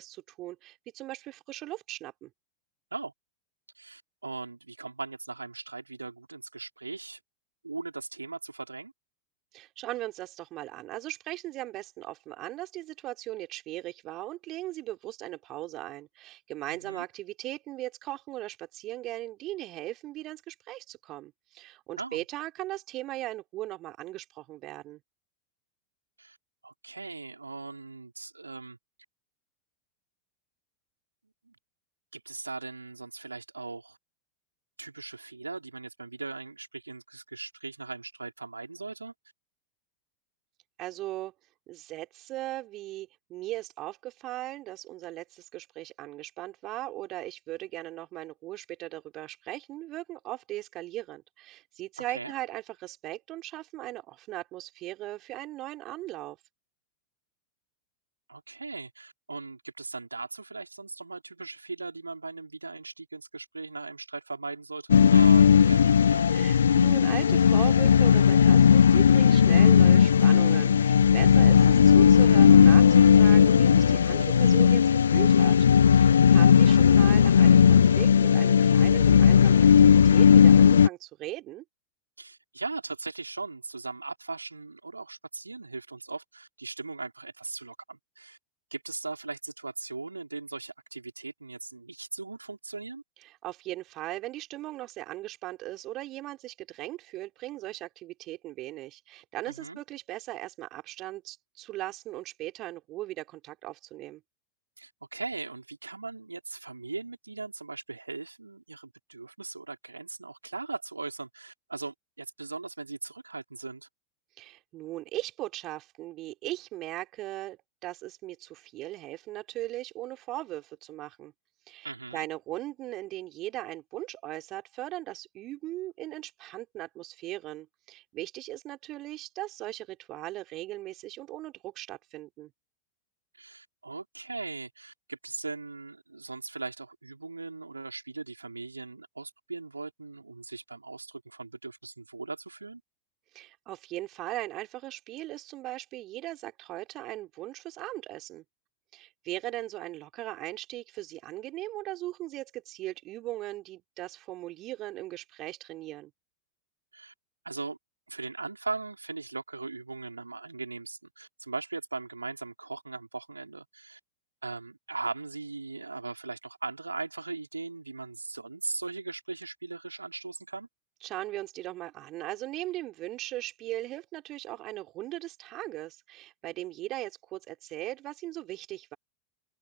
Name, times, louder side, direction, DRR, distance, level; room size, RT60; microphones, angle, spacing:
voice 1, 0.0-2.3 9.5-25.0 40.8-41.3 41.7-56.4 66.3-75.6 75.9-81.6 93.4-104.2 114.4-121.3 121.7-132.5 143.3-148.4 148.9-156.1 171.0-179.0, right 16 dB, 35° right, 4.6 m, -38 dB
voice 2, 3.8-7.2 7.6-8.9 16.8-17.0 22.0-22.2 26.2-26.4 26.6-28.8 31.4-31.6 32.1-34.0 34.8-39.1 52.1-52.3 58.3-66.3 74.2-74.6 82.2-88.4 88.7-93.0 99.5-99.8 104.8-113.9 121.8-122.3 133.4-142.8 156.9-157.1 157.4-157.8 158.1-164.0 164.4-170.7, right 3 dB, 80° right, 4.4 m, -39 dB
sound 1, 64.9-80.9, left 7 dB, 70° left, 0.9 m, -17 dB
open air
figure-of-eight pair, 90°, 0 cm